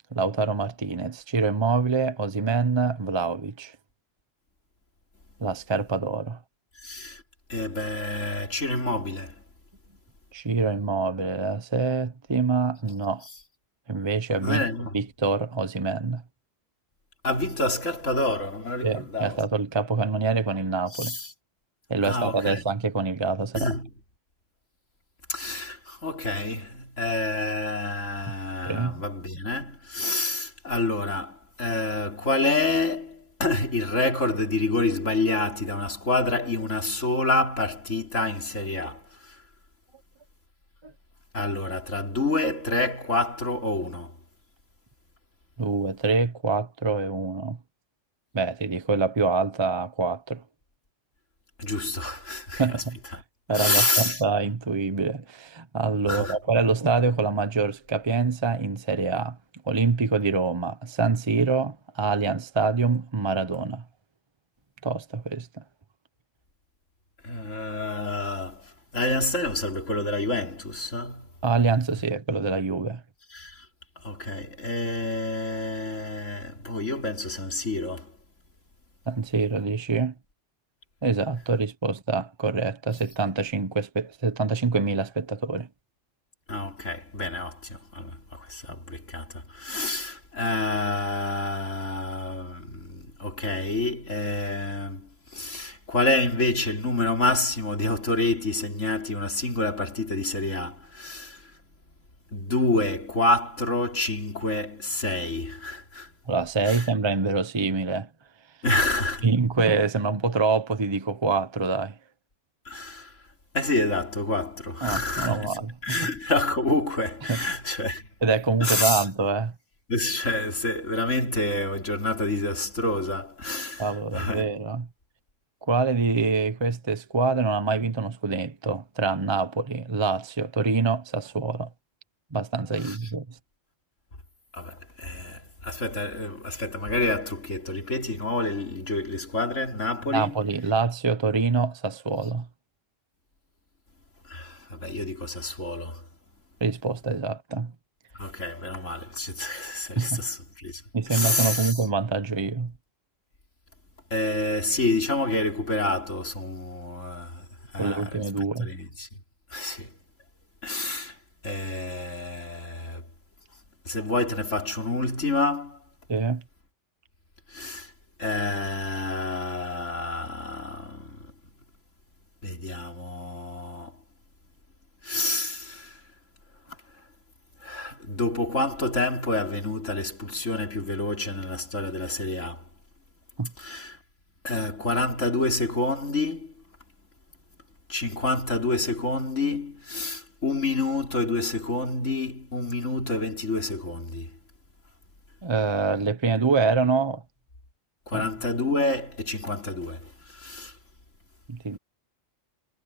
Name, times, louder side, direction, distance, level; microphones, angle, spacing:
voice 1, 0.1-3.7 5.4-6.4 10.3-13.2 13.9-14.6 14.9-16.2 18.8-21.1 21.9-23.7 28.6-29.0 45.6-47.6 48.3-50.4 52.6-53.0 53.5-59.4 59.7-63.8 64.8-65.5 71.4-73.0 79.1-80.1 81.0-85.7 106.3-108.1 109.2-111.9 114.8-116.0 117.3-117.4 118.2-119.5 123.8-124.9 125.7-131.7 132.3-133.2 140.1-142.5 146.6-147.7 150.0-150.2 150.9-152.7 157.8-158.7 166.1-166.4 183.4-183.5 195.4-197.2 198.1-198.3 201.5-201.8, right 4 dB, 25° right, 0.9 m, -25 dB
voice 2, 6.8-7.2 7.5-9.4 14.4-15.0 17.2-19.4 20.9-21.3 22.0-22.7 23.5-23.9 25.3-39.4 41.3-44.2 51.6-52.8 53.1-53.2 53.5-54.2 56.0-56.4 67.2-71.3 73.3-73.7 74.0-78.1 86.5-101.5 102.3-106.1 106.6-106.9 108.6-109.3 112.7-113.1 113.5-118.1 118.6-119.1 119.9-124.5 132.8-133.0 134.5-140.4 144.2-146.0 148.2-150.8 151.1-151.8 154.1-159.1 159.5-159.9 160.6-161.2 161.4-163.0 163.9-165.8 167.5-167.9 168.2-171.3 172.4-174.0 175.0-176.0 177.6-182.7 183.6-184.0 184.4-186.5 187.9-194.4 198.1-200.8, left 2 dB, 80° left, 4.2 m, -28 dB
omnidirectional pair, 1.3 m